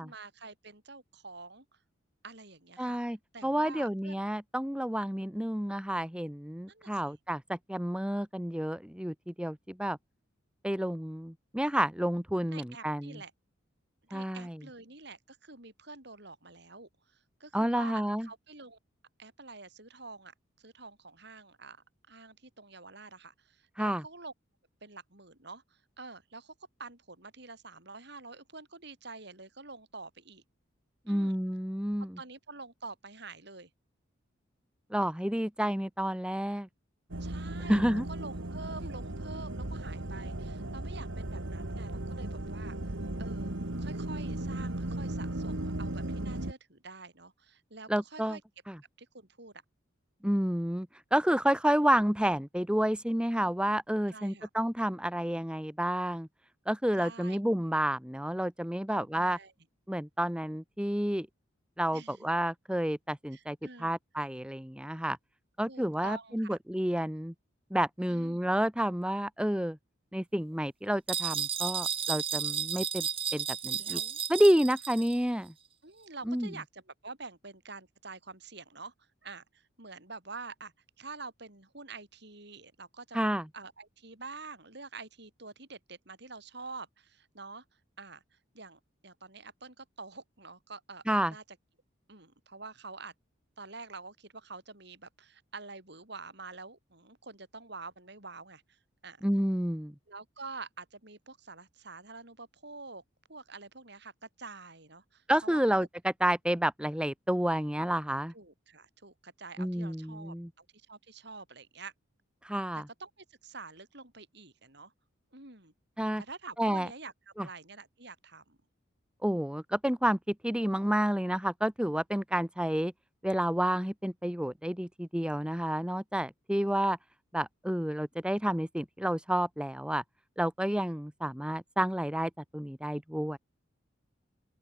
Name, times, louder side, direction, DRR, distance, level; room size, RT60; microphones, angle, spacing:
voice 1, 0.0-1.6 2.2-4.2 5.0-5.2 6.7-7.2 12.5-13.3 14.1-18.8 19.2-24.3 24.8-26.5 26.8-30.4 31.1-31.4 32.2-33.7 37.2-43.5 43.8-48.4 49.0-49.5 54.1-54.5 57.0-57.4 58.9-59.5 61.9-62.3 63.3-64.0 65.7-66.6 68.1-68.5 73.8-74.2 75.8-78.9 79.2-87.6 88.0-88.2 88.5-91.4 92.1-93.1 93.6-99.2 100.1-103.0 103.3-105.6 108.3-111.9 112.7-114.9 115.3-115.7 116.2-118.6, right 3 dB, 55° right, 6.8 m, -47 dB
voice 2, 2.8-3.2 3.4-10.0 10.6-13.2 14.1-14.6 17.5-18.3 23.8-24.0 31.1-32.2 34.9-36.7 37.7-38.1 47.9-48.4 48.7-48.8 50.2-56.3 56.7-59.4 59.9-61.3 61.8-65.2 65.6-67.3 67.7-69.8 70.1-74.0 74.3-75.5 76.3-76.5 83.1-83.5 91.1-91.3 99.2-99.9 105.3-108.3 109.6-110.5 112.4-112.9 116.0-116.2 116.6-116.9 117.4-117.5 119.2-122.9 123.2-127.0 127.3-130.0 130.4-133.4, equal, 5° right, 1.3 m, -30 dB
sound 1, 37.1-46.5, right 1 dB, 80° right, 2.1 m, -36 dB
sound 2, 71.1-75.2, right 8 dB, 30° right, 2.7 m, -33 dB
open air
head